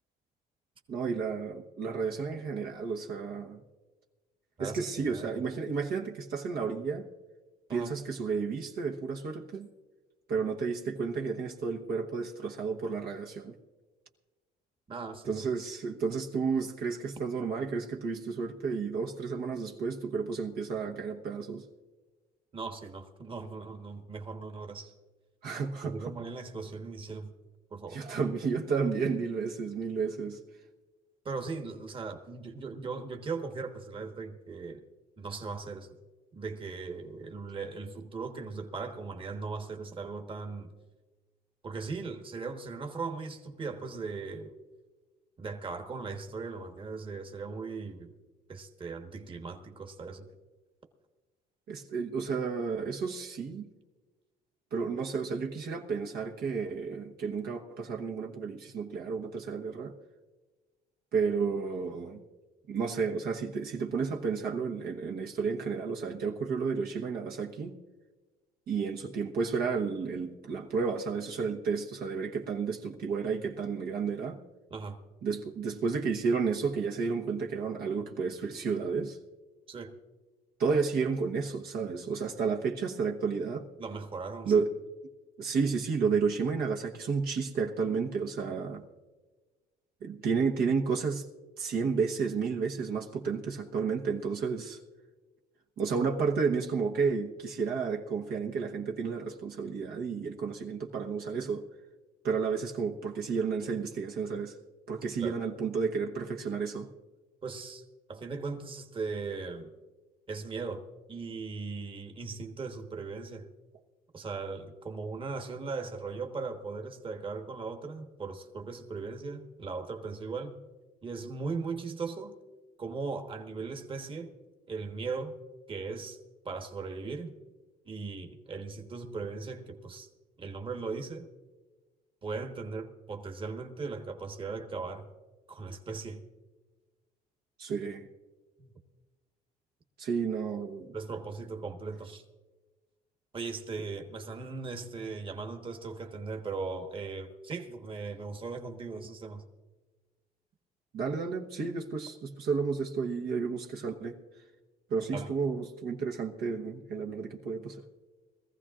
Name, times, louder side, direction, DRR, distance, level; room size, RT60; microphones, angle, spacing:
voice 1, 0.9-3.6 4.6-7.1 7.7-9.7 10.3-13.5 15.3-21.6 25.4-26.1 27.9-30.4 51.7-53.7 54.7-59.9 61.1-62.2 62.7-67.8 68.7-74.4 75.2-79.2 80.6-83.7 84.4-84.7 85.4-88.8 90.0-91.3 91.6-94.8 95.8-101.6 102.2-104.6 104.9-106.9 137.6-138.1 140.0-141.0 150.9-154.1 154.9-157.8, right 5 dB, 65° right, 1 dB, 1.1 m, -32 dB
voice 2, 4.6-5.4 7.7-7.9 14.9-15.4 22.5-24.9 25.8-27.3 27.7-28.0 31.2-34.8 35.2-36.0 36.3-40.7 41.6-44.5 45.4-48.1 48.5-50.3 74.7-75.0 79.7-79.9 83.8-84.6 105.0-105.4 107.4-109.7 110.3-110.8 111.1-113.5 114.1-120.5 121.0-122.3 122.8-124.3 124.7-125.4 125.7-126.2 126.4-127.3 127.8-130.1 130.4-131.3 132.2-135.1 135.5-136.2 138.6-138.7 140.9-142.2 143.3-149.4 155.1-155.3, right 4 dB, 30° right, 4 dB, 1.3 m, -38 dB
22.0 x 15.0 x 2.5 m, 1.3 s
cardioid pair, 110°, 17 cm